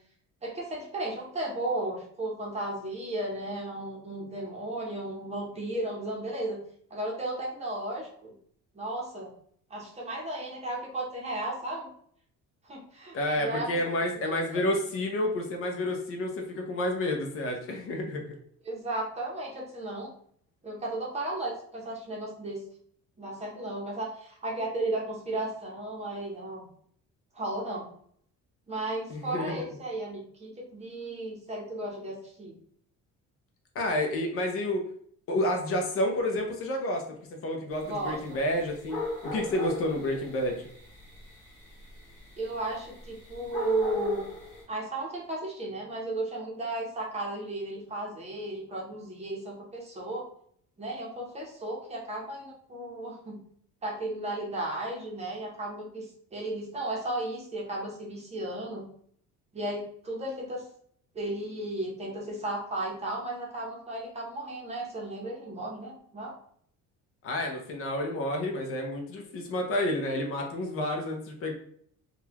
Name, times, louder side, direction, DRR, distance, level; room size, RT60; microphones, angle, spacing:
voice 1, 0.4-6.6 6.9-8.3 8.7-9.3 9.7-11.9 12.6-13.7 14.2-14.6 18.6-20.1 20.6-22.6 23.2-26.7 27.3-27.9 28.7-32.5 37.8-38.4 42.4-44.2 44.7-50.2 50.8-53.4 53.8-58.8 59.5-60.6 61.1-66.3, right 2 dB, 20° right, -3 dB, 0.7 m, -34 dB
voice 2, 13.1-18.3 29.1-29.6 33.7-34.8 35.3-37.0 37.4-39.0 39.2-40.7 67.2-71.5, left 1 dB, 45° left, 2 dB, 0.6 m, -30 dB
sound 1, 37.7-44.6, left 3 dB, 10° left, 1.4 m, -39 dB
3.7 x 2.3 x 2.8 m, 0.63 s
cardioid pair, 175°, 31 cm